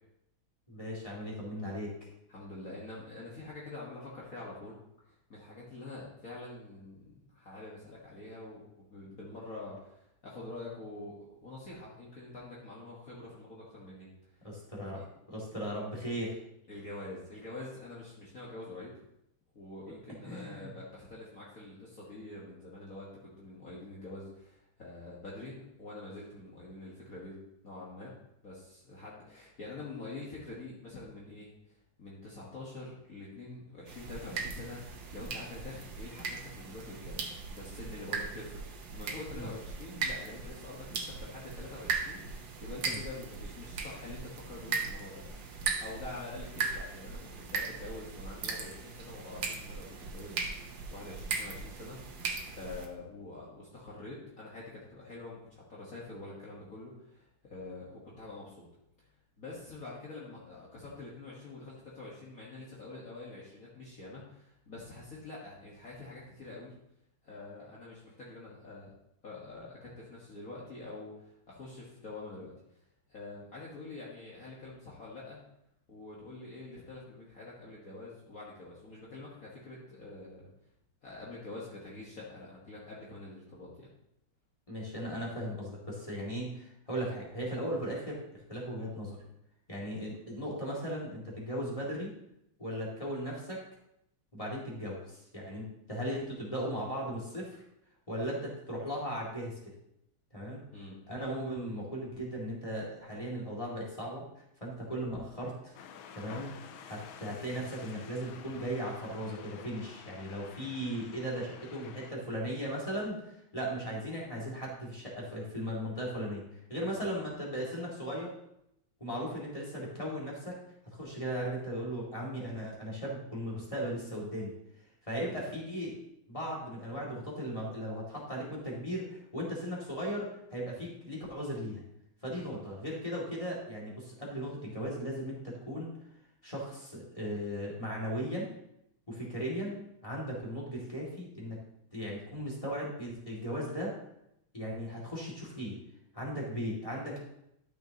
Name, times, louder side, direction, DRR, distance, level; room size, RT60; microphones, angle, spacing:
voice 1, 0.7-1.9 14.4-15.0 15.3-16.4 20.2-20.7 39.3-39.5 42.8-43.0 84.7-89.2 89.7-92.1 92.6-93.6 94.3-97.6 98.1-99.7 100.3-100.6 101.1-104.3 104.6-105.8 106.1-106.5 106.9-118.3 119.0-120.6 120.8-124.5 125.0-126.0 126.3-131.8 132.2-135.9 136.4-138.5 139.1-141.6 141.9-143.9 144.5-145.8 146.1-147.2, equal, 15° left, -4 dB, 2.3 m, -37 dB
voice 2, 2.3-4.8 5.0-14.5 14.9-15.1 16.7-18.9 19.5-23.1 23.4-27.4 27.6-28.1 28.4-38.6 38.9-52.0 52.5-58.7 59.0-59.1 59.4-66.7 67.2-68.9 69.2-72.8 73.1-75.4 75.9-80.5 81.0-83.9 100.7-101.0 116.8-117.0 125.2-125.4 132.4-132.6, left 2 dB, 45° left, -6 dB, 1.9 m, -46 dB
sound 1, 33.9-52.9, right 4 dB, 65° right, 1.7 m, -38 dB
sound 2, 105.7-112.1, left 7 dB, 80° left, 1.5 m, -50 dB
12.5 x 6.5 x 2.9 m, 0.79 s
omnidirectional pair, 2.2 m